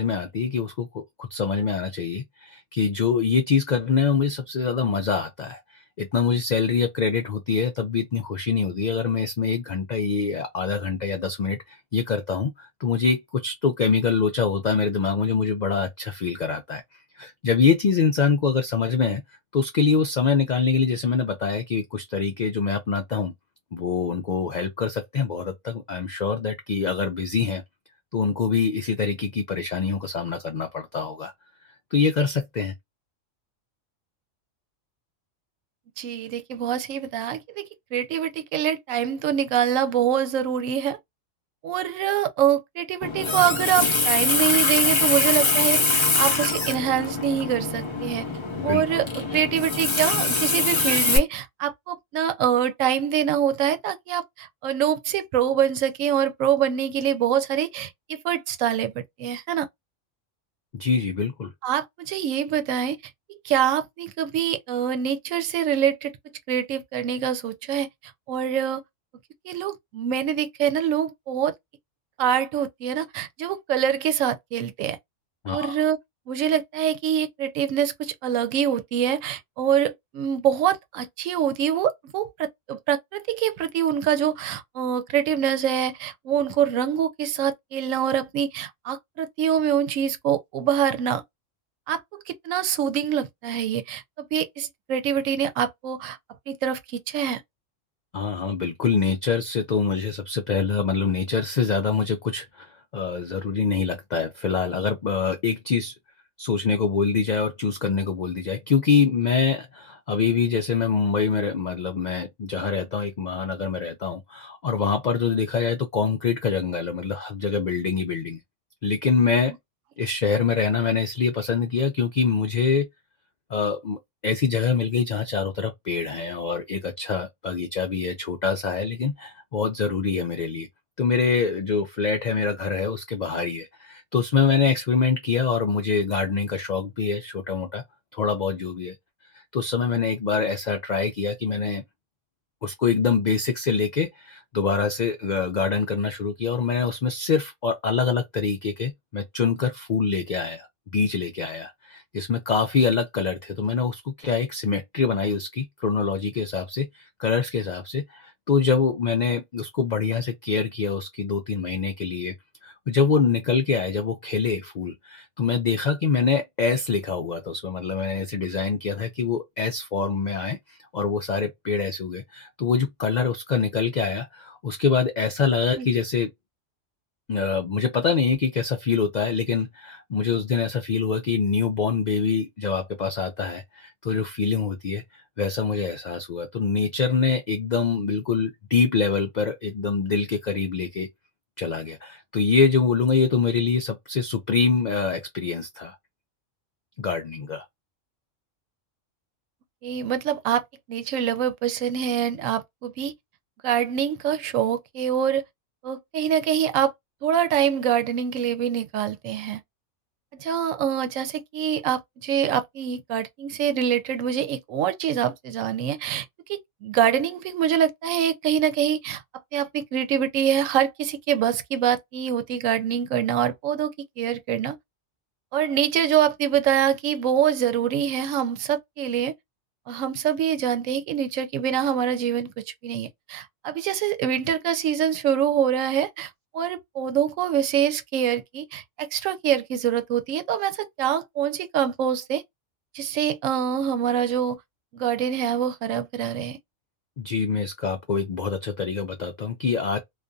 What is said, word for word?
में आती है कि उसको खु खुद समझ में आना चाहिए कि जो ये चीज़ करने में मुझे सबसे ज़्यादा मज़ा आता है। इतना मुझे सैलरी या क्रेडिट होती है तब भी इतनी खुशी नहीं होती है अगर मैं इसमें एक घंटा ये आधा घंटा या दस मिनट ये करता हूँ, तो मुझे कुछ तो केमिकल लोचा होता है मेरे दिमाग में जो मुझे बड़ा अच्छा फ़ील कराता है। जब ये चीज़ इंसान को अगर समझ में है, तो उसके लिए वो समय निकालने के लिए जैसे मैंने बताया कि कुछ तरीके जो मैं अपनाता हूँ, वो उनको हेल्प कर सकते हैं बहुत हद तक। आई एम श्योर दैट कि अगर बिज़ी हैं, तो उनको भी इसी तरीके की परेशानियों का सामना करना पड़ता होगा। तो ये कर सकते हैं। जी, देखिए बहुत सही बताया कि देखिए क्रिएटिविटी के लिए टाइम तो निकालना बहुत ज़रूरी है। और क्रिएटिविटी को अगर आप टाइम नहीं देंगे तो मुझे लगता है आप उसे इन्हांस नहीं कर सकते हैं। और बिल्कुल, क्रिएटिविटी क्या, किसी भी फील्ड में आपको अपना टाइम देना होता है ताकि आप अ, नोब से प्रो बन सकें, और प्रो बनने के लिए बहुत सारे एफर्ट्स डालने पड़ते हैं, है ना? जी, जी, बिल्कुल। आप मुझे ये बताएं कि क्या आपने कभी नेचर से रिलेटेड कुछ क्रिएटिव करने का सोचा है? और अ, क्योंकि लोग, मैंने देखा है ना, लोग बहुत एक आर्ट होती है ना जो वो कलर के साथ खेलते हैं। और हाँ, अ, मुझे लगता है कि ये क्रिएटिवनेस कुछ अलग ही होती है, और म, बहुत अच्छी होती है वो वो प्रक- प्रकृति के प्रति उनका जो क्रिएटिवनेस है, वो उनको रंगों के साथ खेलना और अपनी आकृतियों में उन चीज़ को उभारना, आपको कितना सूदिंग लगता है ये? कभी इस क्रिएटिविटी ने आपको अपनी तरफ खींचा है? हाँ, हाँ, बिल्कुल नेचर से तो मुझे सबसे पहला मतलब नेचर से ज़्यादा मुझे कुछ अ, ज़रूरी नहीं लगता है फ़िलहाल अगर ब एक चीज़ सोचने को बोल दी जाए और चूज़ करने को बोल दी जाए क्योंकि मैं अभी भी जैसे मैं मुंबई में रह मतलब मैं जहाँ रहता हूँ, एक महानगर में रहता हूँ और वहाँ पर जो देखा जाए तो कंक्रीट का जंगल है, मतलब हर जगह बिल्डिंग ही बिल्डिंग है। लेकिन मैं इस शहर में रहना मैंने इसलिए पसंद किया क्योंकि मुझे अ, म ऐसी जगह मिल गई जहाँ चारों तरफ पेड़ हैं और एक अच्छा बगीचा भी है, छोटा-सा है लेकिन बहुत ज़रूरी है मेरे लिए। तो मेरे जो फ्लैट है, मेरा घर है, उसके बाहर ही है। तो उसमें मैंने एक्सपेरिमेंट किया और मुझे गार्डनिंग का शौक भी है छोटा-मोटा, थोड़ा-बहुत जो भी है। तो उस समय मैंने एक बार ऐसा ट्राई किया कि मैंने उसको एकदम बेसिक से लेके दोबारा से ग गार्डन करना शुरू किया और मैं उसमें सिर्फ़ और अलग-अलग तरीके के मैं चुनकर फूल लेके आया, बीज लेके आया, जिसमें काफ़ी अलग कलर थे। तो मैंने उसको क्या एक सिमेट्री बनाई उसकी क्रोनोलॉजी के हिसाब से, कलर्स के हिसाब से। तो जब मैंने उसको बढ़िया से केयर किया उसकी दो तीन महीने के लिए, जब वो निकल के आए, जब वो खिले फूल, तो मैं देखा कि मैंने एस लिखा हुआ था उसमें मतलब मैंने ऐसे डिज़ाइन किया था कि वो एस फ़ॉर्म में आए और वो सारे पेड़ ऐसे उगे। तो वो जो कलर उसका निकल के आया, उसके बाद ऐसा लगा कि जैसे अ, मुझे पता नहीं है कि कैसा फ़ील होता है, लेकिन मुझे उस दिन ऐसा फ़ील हुआ कि न्यू बॉर्न बेबी जब आपके पास आता है, तो जो फ़ीलिंग होती है, वैसा मुझे एहसास हुआ। तो नेचर ने एकदम बिल्कुल डीप लेवल पर एकदम दिल के करीब लेके चला गया। तो ये जो बोलूँगा, ये तो मेरे लिए सबसे सुप्रीम अ, एक्सपीरियंस था गार्डनिंग का। ओके, मतलब आप एक नेचर लवर पर्सन हैं एंड आपको भी गार्डनिंग का शौक है, और अ, कहीं ना कहीं आप थोड़ा टाइम गार्डनिंग के लिए भी निकालते हैं। अच्छा, अ, जैसे कि आप मुझे आपकी गार्डनिंग से रिलेटेड मुझे एक और चीज़ आपसे जाननी है, क्योंकि गार्डनिंग भी मुझे लगता है एक कहीं न कहीं अपने आप में क्रिएटिविटी है। हर किसी के बस की बात नहीं होती गार्डनिंग करना और पौधों की केयर करना। और नेचर जो आपने बताया कि बहुत ज़रूरी है हम सब के लिए, हम सब ये जानते हैं कि नेचर के बिना हमारा जीवन कुछ भी नहीं है। अभी जैसे विंटर का सीज़न शुरू हो रहा है और पौधों को विशेष केयर की, एक्स्ट्रा केयर की ज़रूरत होती है, तो हम ऐसा क्या, कौन सी कंपोस्ट दें जिससे अ, हमारा जो गार्डन है वो हरा भरा रहे? जी, मैं इसका आपको एक बहुत अच्छा तरीका बताता हूँ कि आज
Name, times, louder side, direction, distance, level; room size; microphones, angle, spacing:
voice 1, 0.0-16.8 17.2-19.2 19.5-23.3 23.7-27.6 28.1-31.3 31.9-32.7 48.6-48.8 60.7-61.5 75.4-75.8 98.1-105.9 106.4-118.4 118.8-119.5 120.0-122.9 123.5-130.7 131.0-137.8 138.1-138.9 139.3-141.8 142.6-162.3 162.6-176.3 177.3-191.1 191.6-196.0 197.0-197.6 247.2-250.0, left 5 dB, 85° left, 0.3 m, -25 dB
voice 2, 36.0-41.0 41.6-48.3 48.6-59.7 61.6-63.0 63.3-66.1 66.5-67.9 68.3-68.8 69.4-71.5 72.2-75.0 75.5-76.0 76.3-91.2 91.9-92.0 92.3-96.2 96.5-97.4 175.8-175.9 199.8-200.6 200.9-203.1 203.6-205.4 205.8-206.9 207.2-209.6 210.3-219.2 219.5-224.8 225.5-229.3 229.9-242.4 242.9-244.6 244.9-246.6, right 9 dB, 85° right, 1.0 m, -25 dB
Water tap faucet, 43.0-51.2, left 3 dB, 30° left, 0.5 m, -23 dB
2.4 x 2.3 x 2.5 m
omnidirectional pair, 1.3 m